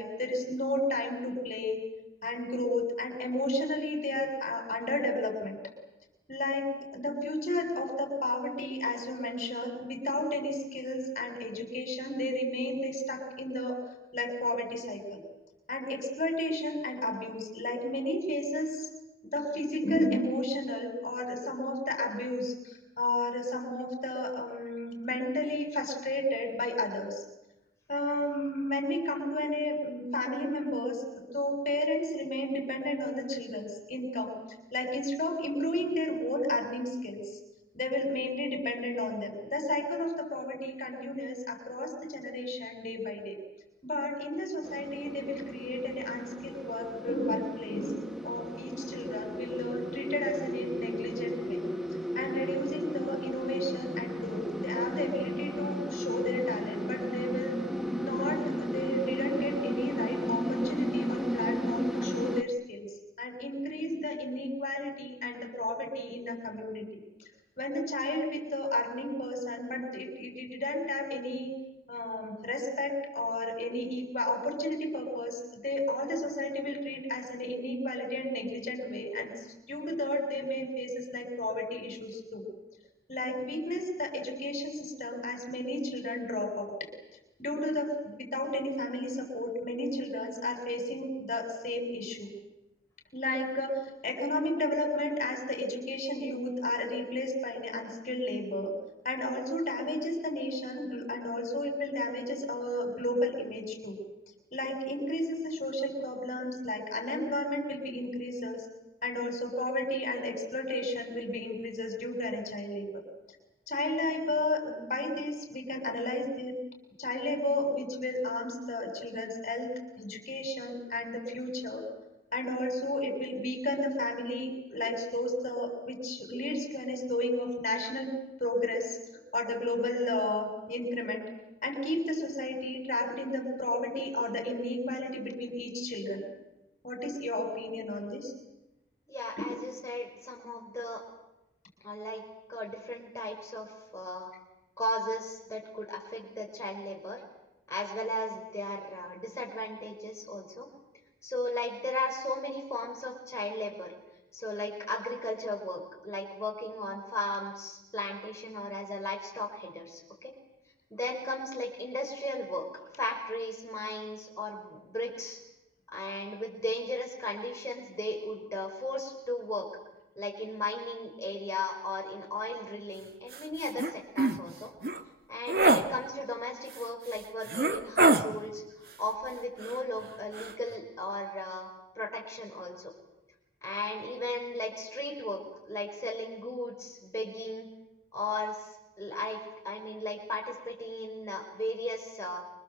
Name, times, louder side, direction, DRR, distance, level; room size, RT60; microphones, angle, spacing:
voice 1, 0.0-1.8 2.2-5.6 6.3-13.8 14.1-15.2 15.7-18.9 19.2-27.2 27.9-34.4 34.7-37.4 37.7-43.4 43.8-51.6 52.2-57.6 58.0-62.9 63.2-66.9 67.6-71.6 71.9-79.3 79.7-82.4 83.1-86.7 87.4-92.3 93.1-98.7 99.0-104.0 104.5-108.6 109.0-113.0 113.7-116.5 117.0-121.8 122.3-128.1 128.4-129.0 129.3-131.2 131.6-136.2 136.8-138.3, left 1 dB, 40° left, 4 dB, 7.0 m, -33 dB
sound 1, 44.6-62.4, equal, ahead, 1.5 m, -34 dB
voice 2, 139.1-141.0 141.8-142.2 142.5-144.3 144.8-147.2 147.7-150.7 151.2-153.9 154.3-160.3 160.9-162.6 162.9-165.4 165.9-169.7 170.2-174.7 175.3-178.6 179.0-181.7 181.9-182.9 183.6-187.7 188.1-189.4 189.6-192.4, left 1 dB, 15° left, 0 dB, 6.0 m, -36 dB
sound 2, 173.3-173.4 173.8-173.9 174.2-174.4 174.8-175.0 175.5-175.8 176.8-176.9 177.5-178.2 179.6-180.1 180.3-180.5, right 2 dB, 55° right, 1.7 m, -24 dB
28.5 x 25.5 x 8.1 m, 0.94 s
head